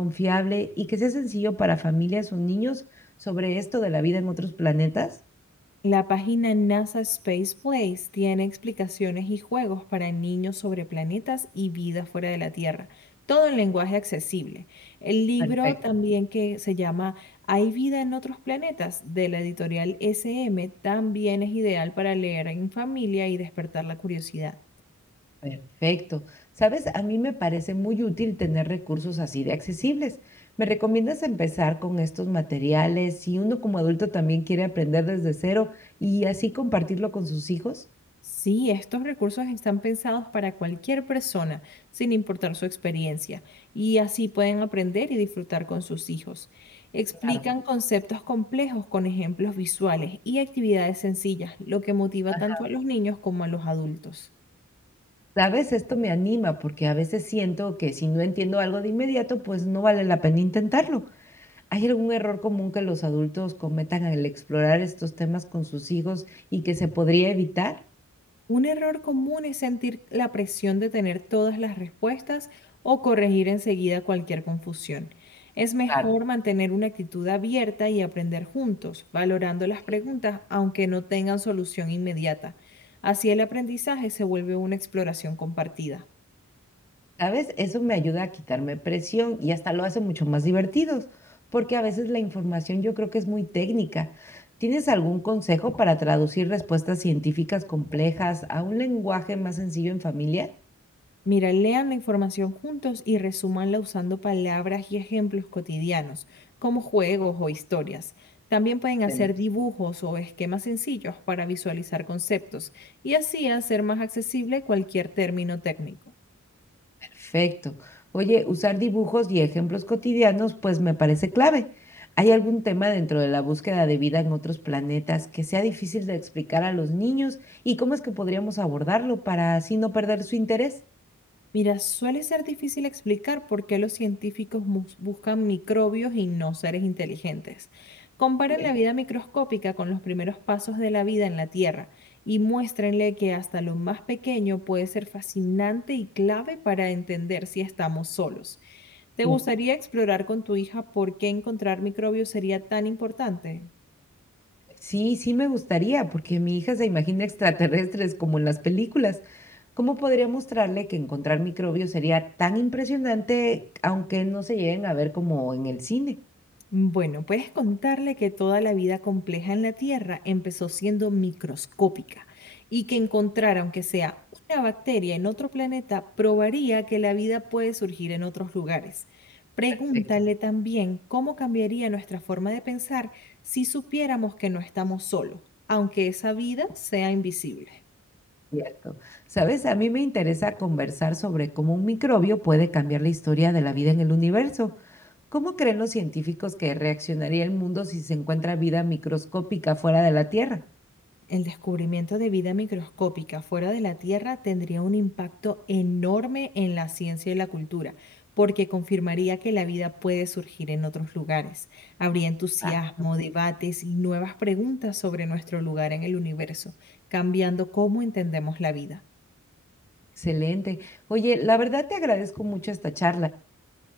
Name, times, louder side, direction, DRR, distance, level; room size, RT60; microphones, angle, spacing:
voice 1, 0.0-2.8 3.2-5.1 15.4-15.7 25.4-37.8 47.2-47.4 52.3-52.6 55.4-61.0 61.7-67.7 75.9-76.1 87.2-91.0 91.5-100.5 109.1-109.3 117.2-130.7 138.6-138.7 149.2-149.3 154.8-166.2 188.5-194.7 195.3-200.6 212.6-212.7 220.2-223.3, left 1 dB, 10° left, 7 dB, 0.8 m, -25 dB
voice 2, 5.8-24.5 38.4-54.3 68.5-72.6 72.8-86.0 101.3-108.1 108.5-116.0 131.5-153.7 166.7-174.1 174.5-178.9 179.2-185.4 185.7-187.8 201.3-219.0, left 3 dB, 45° left, 7 dB, 0.7 m, -26 dB
28.5 x 16.0 x 2.2 m, 0.38 s
head